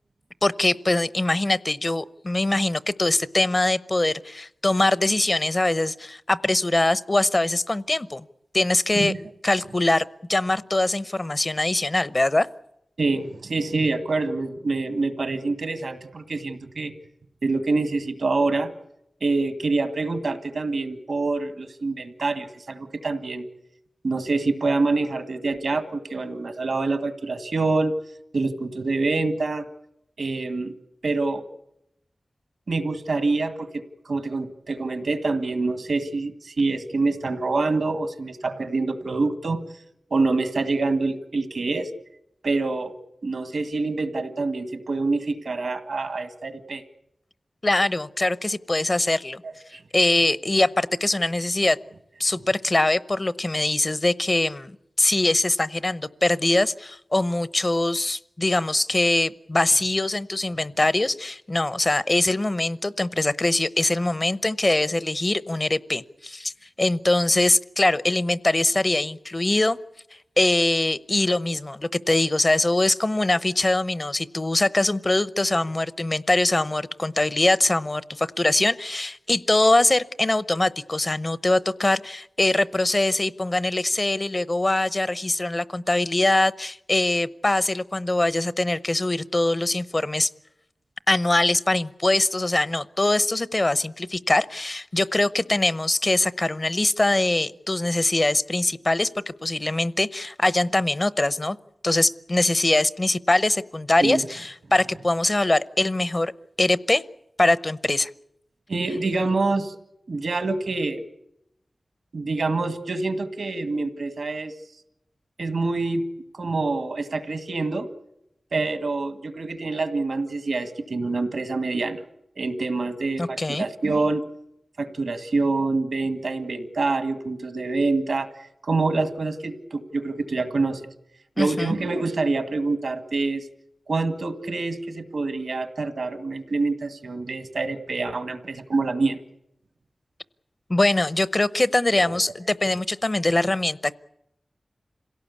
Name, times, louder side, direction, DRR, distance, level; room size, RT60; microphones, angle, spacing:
voice 1, 0.4-8.3 8.5-9.1 9.4-12.5 47.6-49.4 49.9-51.8 52.2-66.5 66.8-69.8 70.4-90.3 91.1-101.6 101.8-106.3 106.6-107.0 107.4-108.1 123.2-123.7 131.4-131.8 140.7-144.0, left 2 dB, 40° left, 16 dB, 0.8 m, -22 dB
voice 2, 13.0-16.9 17.4-18.7 19.2-23.5 24.0-27.9 28.3-29.7 30.2-30.7 31.0-31.4 32.7-39.6 40.1-41.9 42.4-42.9 43.2-46.8 49.7-49.8 104.0-104.2 108.7-109.7 110.1-111.0 112.1-114.5 115.4-116.0 116.3-117.9 118.5-122.0 122.4-124.2 124.8-130.8 131.4-133.5 133.9-139.2 141.9-142.0, right 3 dB, 85° right, 9 dB, 1.9 m, -26 dB
26.5 x 17.5 x 8.4 m, 0.83 s
cardioid pair, 50°, 0 cm